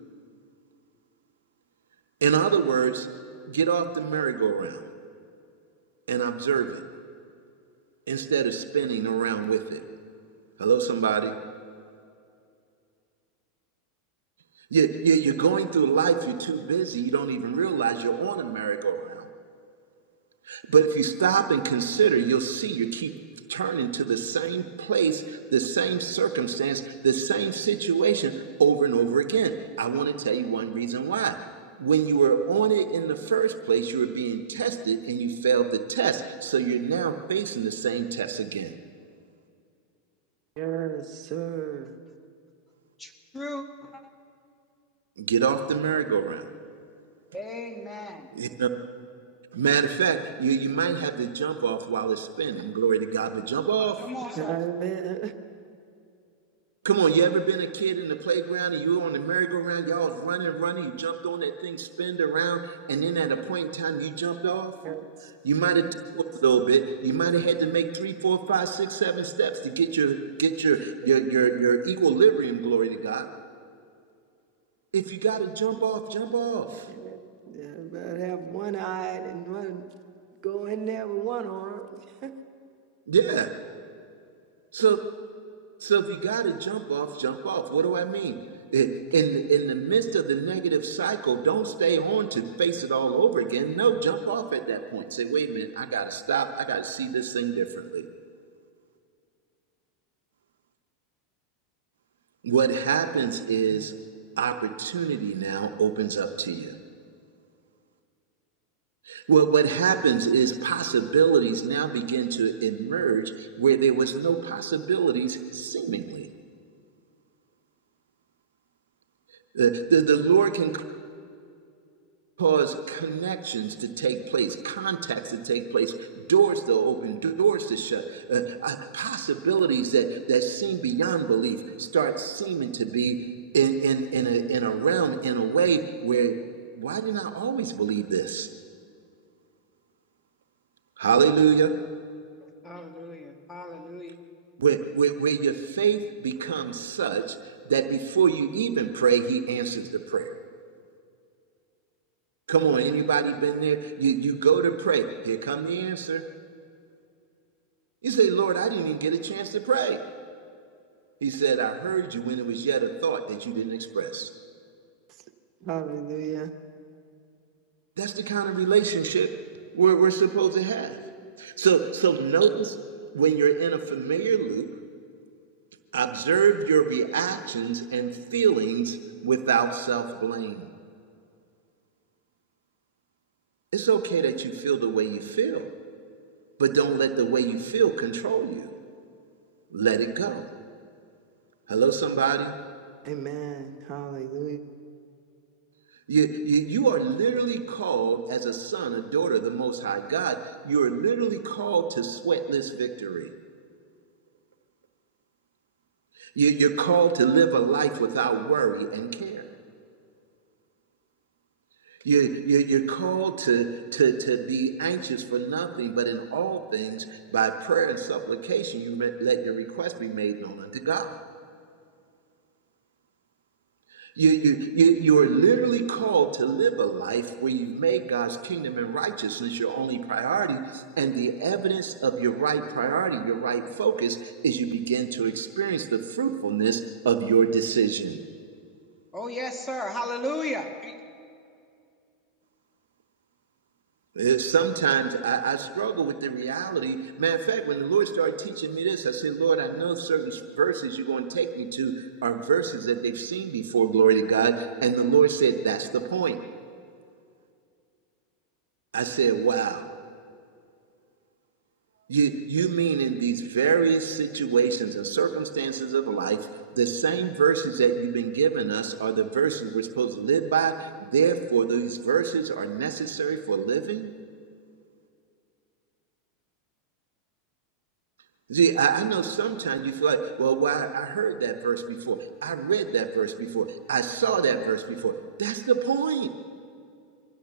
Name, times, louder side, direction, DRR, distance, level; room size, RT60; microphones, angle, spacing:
voice 1, 2.2-3.1 3.5-4.8 6.1-6.8 8.1-9.8 10.6-11.3 14.7-19.3 20.5-23.1 23.5-28.3 28.6-29.5 29.8-31.3 31.8-38.7 45.2-46.4 48.3-48.7 49.5-54.0 56.8-64.7 65.4-65.9 66.4-73.3 74.9-76.8 83.1-83.5 84.7-85.0 85.8-88.4 88.7-98.0 102.4-103.9 104.4-106.7 109.1-116.3 119.5-120.8 122.4-133.2 133.5-136.4 136.7-138.5 141.0-141.7 144.6-150.3 152.5-156.2 158.0-160.0 161.2-164.3 168.0-169.3 169.7-171.0 171.4-172.8 173.1-174.7 175.9-179.0 179.2-180.7 183.7-185.7 186.6-188.7 189.7-190.4 191.7-192.5 196.1-203.3 206.2-209.4 212.0-221.2 223.9-238.2 244.2-256.4 258.9-259.8 262.1-266.5 266.7-274.1 278.5-285.1 285.4-286.3, right 7 dB, 80° right, 9 dB, 0.8 m, -24 dB
voice 2, 40.6-41.9 54.3-55.3 64.8-65.3 65.7-65.9 71.0-71.2 76.7-77.2 77.5-79.9 80.4-82.3 165.7-166.5 193.0-194.6, right 10 dB, 50° right, 7 dB, 1.3 m, -33 dB
voice 3, 43.0-44.0 47.3-48.3 53.8-54.6 142.6-144.2 239.1-241.0, left 1 dB, 10° left, 4 dB, 2.1 m, -35 dB
24.0 x 16.0 x 7.0 m, 2.4 s
hypercardioid pair, 95°, 0 cm